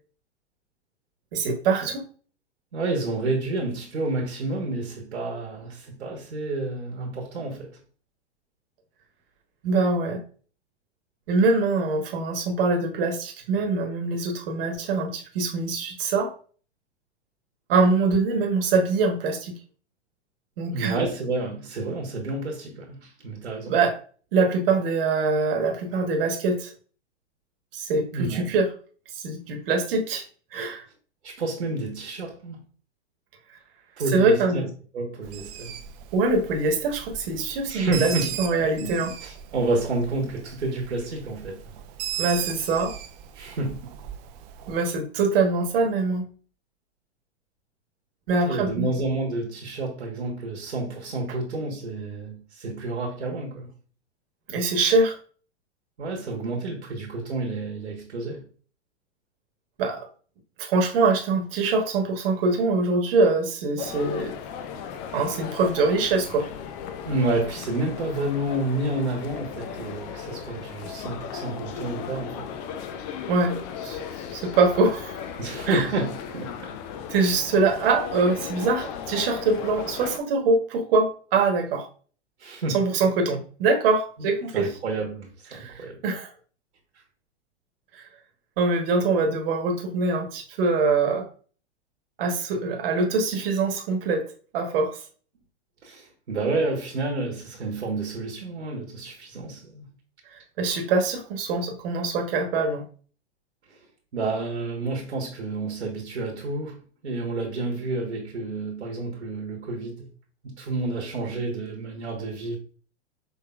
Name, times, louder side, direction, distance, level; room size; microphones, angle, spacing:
voice 1, 1.3-2.0 9.6-10.2 11.3-16.3 17.7-19.6 20.6-21.0 23.7-24.0 24.3-26.7 27.7-28.7 29.2-30.2 30.5-30.8 34.1-34.7 36.1-39.1 42.2-42.9 44.7-46.3 48.3-48.9 54.5-55.2 59.8-60.1 60.6-64.4 65.1-66.5 73.3-74.0 74.3-75.2 75.7-75.9 77.1-81.9 82.7-84.7 85.5-86.3 87.9-88.0 88.6-91.3 92.2-94.3 94.5-95.0 100.3-102.8, right 3 dB, 55° right, 1.2 m, -23 dB
voice 2, 2.7-7.8 20.7-23.8 28.1-28.5 31.2-32.6 34.0-34.7 34.9-35.8 37.7-38.3 38.8-41.7 43.3-43.9 48.4-53.7 56.0-58.4 67.0-72.5 75.4-76.8 82.4-83.1 84.2-86.0 95.8-99.9 103.7-103.8 104.1-106.8 107.0-110.1 110.4-112.6, right 2 dB, 75° right, 1.3 m, -30 dB
Bird, 35.2-44.9, right 10 dB, 35° right, 0.5 m, -38 dB
sound 1, 63.8-80.2, left 8 dB, 35° left, 0.5 m, -36 dB
5.6 x 3.3 x 2.3 m
hypercardioid pair, 110°, 35 cm